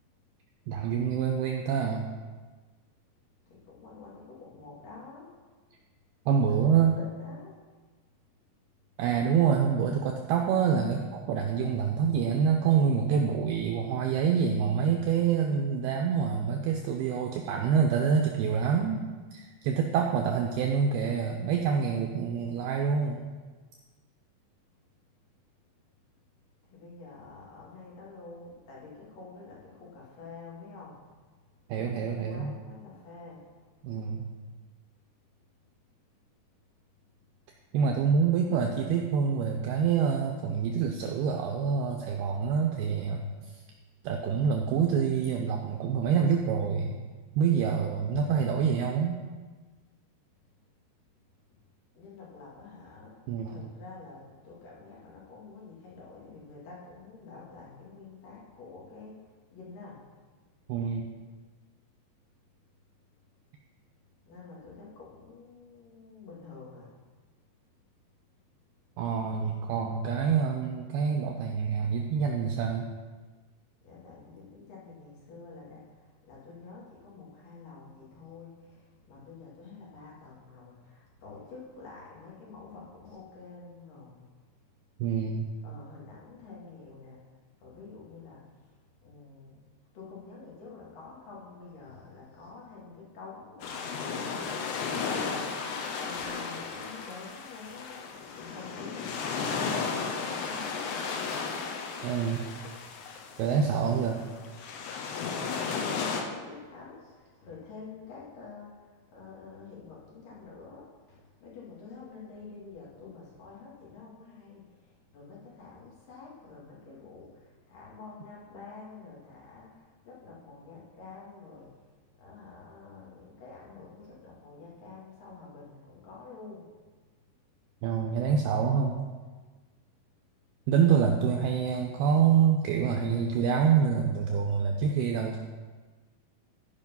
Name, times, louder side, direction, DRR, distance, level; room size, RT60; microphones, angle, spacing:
voice 1, 0.7-2.1 6.3-7.0 9.0-19.0 19.3-23.3 31.7-32.5 33.8-34.3 37.7-43.3 44.0-47.0 47.4-49.2 53.3-53.6 60.7-61.1 69.0-72.9 85.0-85.5 102.0-102.5 103.4-104.2 127.8-129.0 130.7-135.4, right 7 dB, 90° right, 2 dB, 2.2 m, -26 dB
voice 2, 3.5-5.4 6.5-7.5 19.7-20.1 26.7-31.0 31.7-33.5 38.3-38.4 52.0-53.2 53.5-59.2 59.5-60.0 64.3-66.9 73.8-75.8 76.3-84.2 85.6-87.2 87.6-88.4 89.0-89.6 89.9-94.7 95.1-95.6 96.0-101.3 103.6-104.0 105.1-121.7 122.2-126.7, left 4 dB, 55° left, -5 dB, 3.6 m, -48 dB
sound 1, 93.6-106.2, left 5 dB, 75° left, 2.8 m, -34 dB
14.5 x 5.0 x 5.4 m, 1.4 s
omnidirectional pair, 5.3 m